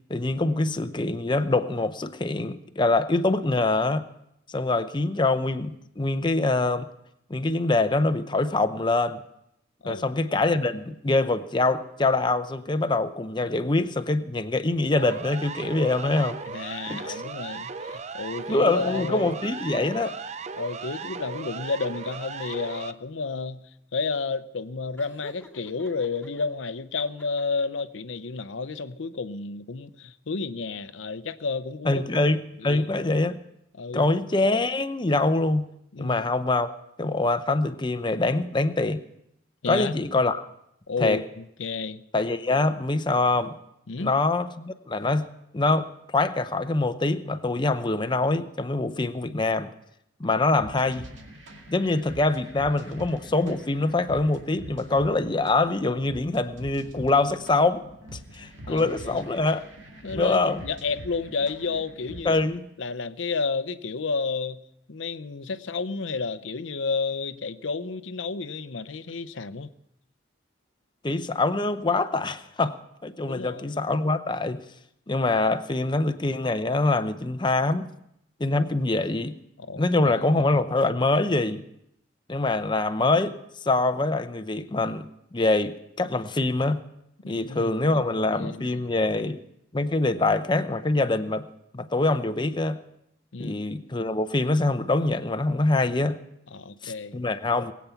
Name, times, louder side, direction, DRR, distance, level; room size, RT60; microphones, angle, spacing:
voice 1, 0.1-4.0 4.5-6.9 7.3-9.2 9.9-17.2 18.5-20.1 31.8-33.4 33.9-35.7 36.0-36.7 37.0-39.0 39.7-40.4 41.0-41.2 42.1-43.5 44.0-45.3 45.5-45.9 46.1-49.7 50.2-51.1 51.7-57.8 58.3-59.6 60.1-60.6 62.2-62.6 71.0-72.7 73.0-74.6 75.1-77.9 78.4-79.4 79.8-81.6 82.3-83.4 83.6-86.8 87.3-89.4 89.7-91.5 91.7-92.8 93.4-96.2 96.8-97.7, left 2 dB, 25° left, 10 dB, 0.7 m, -24 dB
voice 2, 9.8-10.4 16.5-19.3 20.6-23.6 23.9-32.0 32.6-32.9 33.7-34.1 35.9-36.2 39.6-40.0 40.9-42.0 43.9-44.1 58.7-59.2 60.0-62.4 62.8-64.6 64.9-69.7 73.3-73.8 79.6-80.2 87.2-88.0 88.4-88.8 93.3-93.6 96.5-97.2, left 4 dB, 80° left, 13 dB, 0.7 m, -31 dB
Siren, 14.9-22.9, right 5 dB, 35° right, 0.5 m, -37 dB
Laughter, 25.0-26.5 26.9-27.8, left 1 dB, 10° left, 3.2 m, -51 dB
sound 1, 50.6-62.6, right 1 dB, 75° right, 2.2 m, -44 dB
20.5 x 8.4 x 5.7 m, 0.79 s
head